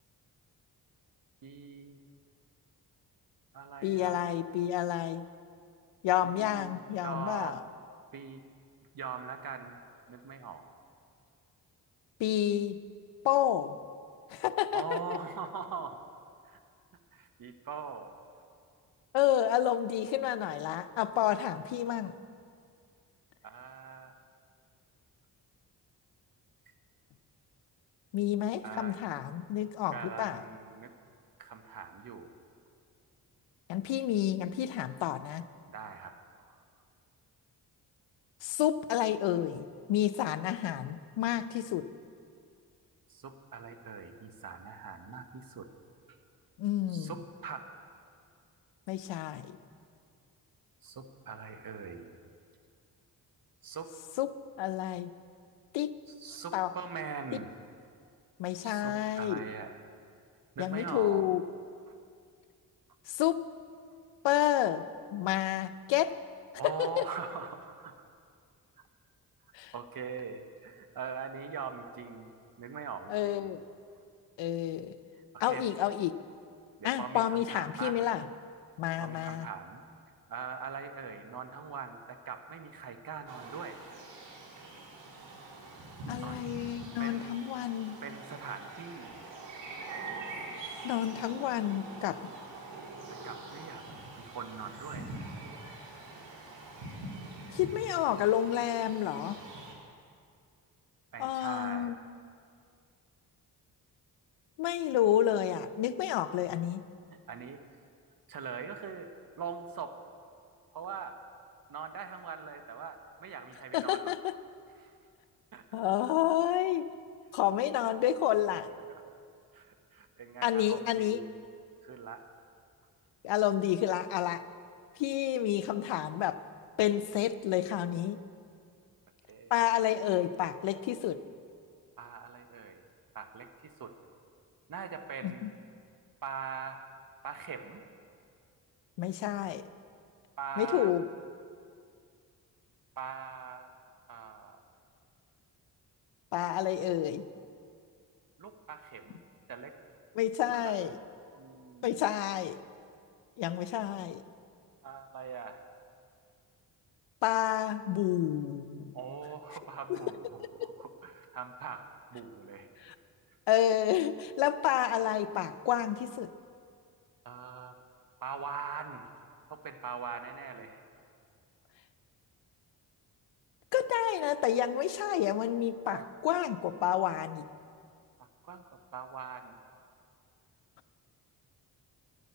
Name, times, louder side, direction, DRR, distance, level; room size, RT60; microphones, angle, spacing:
voice 1, 1.4-2.0 3.5-4.2 6.2-7.6 8.1-8.4 8.9-9.8 10.1-10.6 14.7-16.0 16.4-16.6 17.1-18.1 23.4-24.1 28.6-29.0 29.9-30.9 31.4-32.3 35.7-36.2 36.5-36.6 43.1-45.7 46.9-47.7 50.8-52.1 53.6-53.9 56.1-57.5 58.6-59.8 60.6-61.3 61.9-62.0 66.6-67.9 69.7-72.3 72.6-73.5 75.3-75.7 76.8-78.1 79.0-79.8 80.3-83.8 86.2-86.4 87.0-87.4 88.0-89.2 93.2-93.8 94.2-95.1 101.1-101.9 107.3-107.6 108.3-109.1 109.4-110.0 110.7-111.2 111.7-114.1 114.8-114.9 115.5-115.8 118.5-118.6 118.9-119.0 119.5-121.3 121.8-122.2 129.3-129.5 132.0-132.8 133.1-133.9 134.7-135.5 136.2-136.8 137.2-137.8 140.4-141.0 143.0-143.7 144.1-144.6 148.4-149.2 149.5-149.7 150.5-152.0 154.8-155.6 158.9-161.8 162.1-162.9 167.2-167.8 168.2-169.1 169.5-170.8 175.8-176.1 178.2-178.6 178.9-179.6, right 6 dB, 55° right, 8 dB, 1.1 m, -42 dB
voice 2, 3.8-5.2 6.0-7.6 12.2-12.8 13.2-13.8 14.3-15.0 19.1-22.1 28.1-30.4 33.7-35.4 38.4-41.9 46.6-47.1 48.9-49.6 54.2-54.3 54.6-55.1 55.7-55.9 56.5-56.7 58.4-59.4 60.6-61.4 63.1-63.4 64.2-64.8 65.1-66.2 66.8-67.0 69.5-69.7 73.1-73.6 74.4-74.9 75.4-76.1 76.8-78.2 78.8-79.5 86.1-88.0 90.8-92.2 97.5-99.4 101.2-102.0 104.6-106.8 113.7-114.3 115.7-116.9 117.3-118.7 120.4-121.2 123.2-124.4 125.0-126.4 126.8-128.2 129.5-131.2 135.2-135.5 139.0-139.6 140.6-141.0 146.3-147.3 150.2-151.0 151.8-152.6 153.4-154.2 157.2-159.0 159.9-160.0 160.6-160.7 162.8-162.9 163.5-166.3 173.7-177.4, left 12 dB, 85° left, 14 dB, 0.6 m, -30 dB
sound 1, 83.3-99.7, right 2 dB, 80° right, 1.9 m, -45 dB
10.5 x 8.0 x 8.3 m, 2.3 s
cardioid pair, 60°, 43 cm